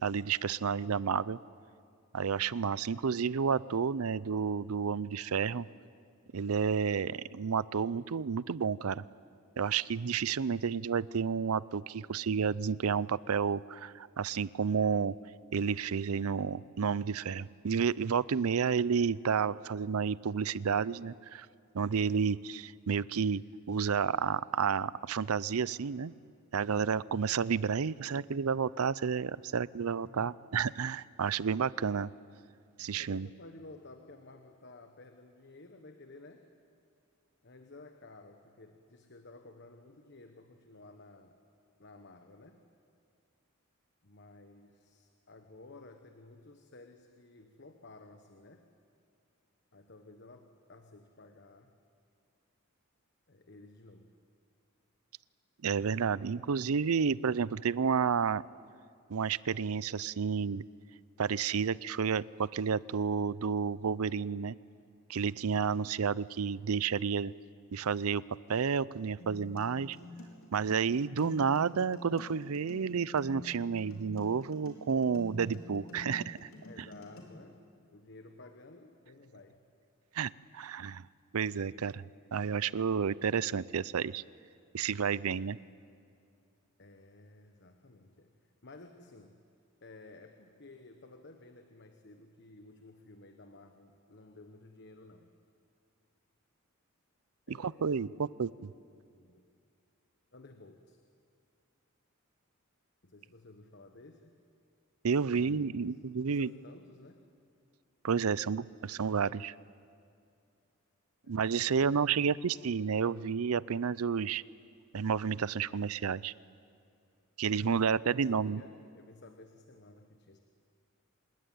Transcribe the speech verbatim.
ali dos personagens da Marvel. Aí eu acho massa. Inclusive o ator, né, do, do Homem de Ferro, ele é um ator muito, muito bom, cara. Eu acho que dificilmente a gente vai ter um ator que consiga desempenhar um papel assim como ele fez aí no, no Homem de Ferro. E volta e meia ele tá fazendo aí publicidades, né, onde ele meio que usa a, a, a fantasia assim, né. A galera começa a vibrar, eita, será que ele vai voltar? Será, será que ele vai voltar? Acho bem bacana esse filme. Pode voltar porque a Marvel tá perdendo dinheiro, vai querer, né? Antes era caro, porque disse que ele tava cobrando muito dinheiro para continuar na, na Marvel, né? Mas agora teve muitas séries que floparam assim, né? Aí talvez ela aceite pagar é, eles de novo. É verdade. Inclusive, por exemplo, teve uma, uma experiência assim parecida que foi com aquele ator do Wolverine, né? Que ele tinha anunciado que deixaria de fazer o papel, que não ia fazer mais. Mas aí, do nada, quando eu fui ver ele fazendo filme aí de novo com o Deadpool. Exato, né? O dinheiro pagando, ele vai. Pois é, cara. Aí eu acho interessante essas. Esse vai e vem, né? É, exatamente. Mas assim, é, é porque eu tava até vendo aqui mais cedo que o último filme aí da Marvel não deu muito dinheiro, não. E qual foi? Qual foi? Thunderbolts. Não sei se você ouviu falar desse. Eu vi, inclusive. São tantos, né? Pois é, são, são vários. Mas isso aí eu não cheguei a assistir, né? Eu vi apenas os, as movimentações comerciais. Que eles mudaram até de nome, né? Eu vim saber essa semana que tinha.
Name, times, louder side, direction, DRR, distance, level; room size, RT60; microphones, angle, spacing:
voice 1, 0.0-1.4 2.1-5.7 6.3-9.0 9.6-15.2 15.5-21.5 21.7-26.1 26.5-32.1 32.8-33.3 55.6-58.4 59.1-60.6 61.2-64.5 65.1-67.3 67.7-68.2 68.5-70.0 70.5-76.5 80.1-81.1 81.3-82.1 82.3-84.2 84.7-85.6 97.5-98.7 105.0-106.5 108.0-109.5 111.3-114.4 114.9-116.3 117.4-118.6, right 6 dB, 85° right, 20 dB, 0.5 m, -31 dB
voice 2, 30.0-30.4 32.9-36.5 37.4-41.4 41.8-42.7 44.0-48.7 49.7-51.8 53.3-54.2 76.6-79.7 86.8-89.4 89.8-95.3 97.5-99.4 100.3-101.0 103.0-104.4 105.2-106.0 106.3-107.3 111.2-111.4 111.7-112.2 117.5-120.4, left 2 dB, 55° left, 6 dB, 1.3 m, -54 dB
sound 1, 69.2-77.2, left 2 dB, 70° left, 4.6 m, -48 dB
26.0 x 20.5 x 9.5 m, 2.4 s
head